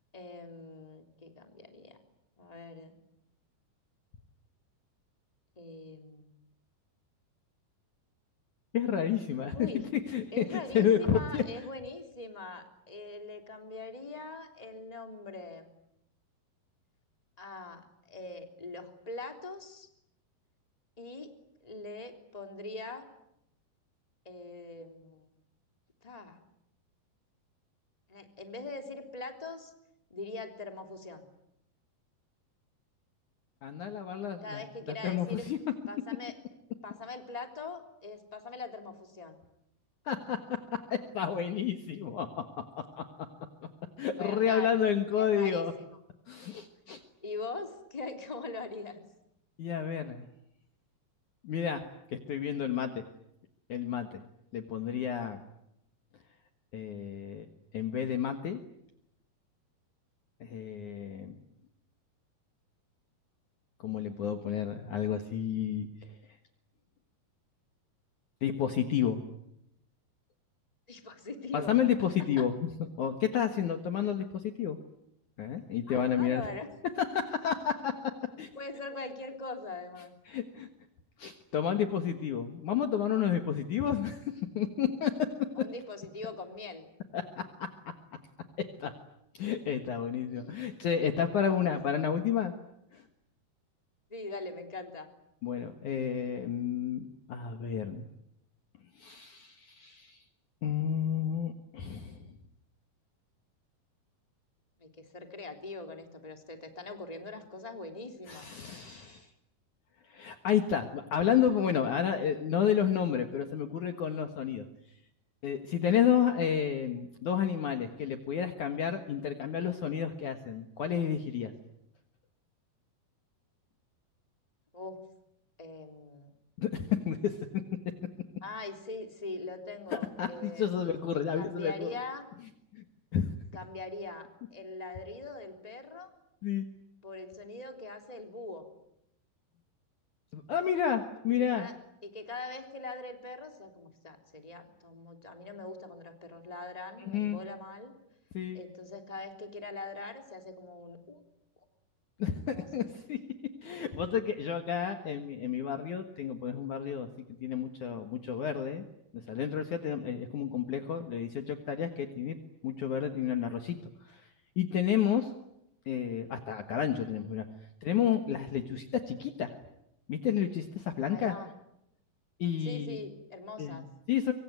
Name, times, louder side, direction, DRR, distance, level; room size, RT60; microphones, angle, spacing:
voice 1, 0.1-2.0 2.4-2.9 5.6-6.3 9.5-9.9 10.3-15.7 17.4-19.9 21.0-21.3 21.6-23.1 24.2-25.2 26.0-26.4 28.1-29.7 30.1-31.3 34.4-35.4 35.9-36.3 36.8-39.4 44.0-44.7 45.2-46.0 47.2-49.0 70.9-71.8 75.9-76.7 78.5-80.1 85.6-86.9 90.3-90.7 91.6-91.7 94.1-95.1 104.8-108.5 124.7-125.0 125.6-126.3 128.4-130.7 131.1-132.3 133.5-136.1 137.0-138.7 141.5-141.7 142.0-147.9 148.5-151.2 152.5-152.9 171.1-171.5 172.6-173.9, left 3 dB, 10° left, 5 dB, 2.9 m, -42 dB
voice 2, 8.7-11.4 33.6-34.6 35.0-35.6 40.1-40.4 40.9-42.4 43.0-43.1 44.0-45.7 46.3-47.0 49.6-50.3 51.4-51.8 52.1-53.0 53.7-54.2 54.5-55.4 56.7-57.5 57.7-58.6 60.4-61.4 63.8-65.9 68.4-69.2 71.5-72.7 73.0-74.8 75.4-76.4 77.0-78.0 78.4-78.5 80.3-80.7 81.2-85.1 87.1-87.2 87.6-87.7 88.8-88.9 89.3-92.5 92.9-93.0 95.4-98.1 99.0-100.2 100.6-102.2 108.3-109.3 110.1-114.7 115.4-121.5 126.6-127.4 129.9-131.9 132.7-132.8 133.1-133.3 136.4-136.7 140.3-141.7 147.1-147.4 148.3-148.6 152.2-153.2 153.6-157.1 157.4-158.8 159.1-162.4 162.6-163.8 164.1-164.3 164.6-165.3 165.9-167.5 167.8-169.5 170.1-171.4 172.4-173.0 173.6-174.3, left 9 dB, 60° left, 7 dB, 2.6 m, -31 dB
26.0 x 24.5 x 9.4 m, 0.80 s
omnidirectional pair, 4.6 m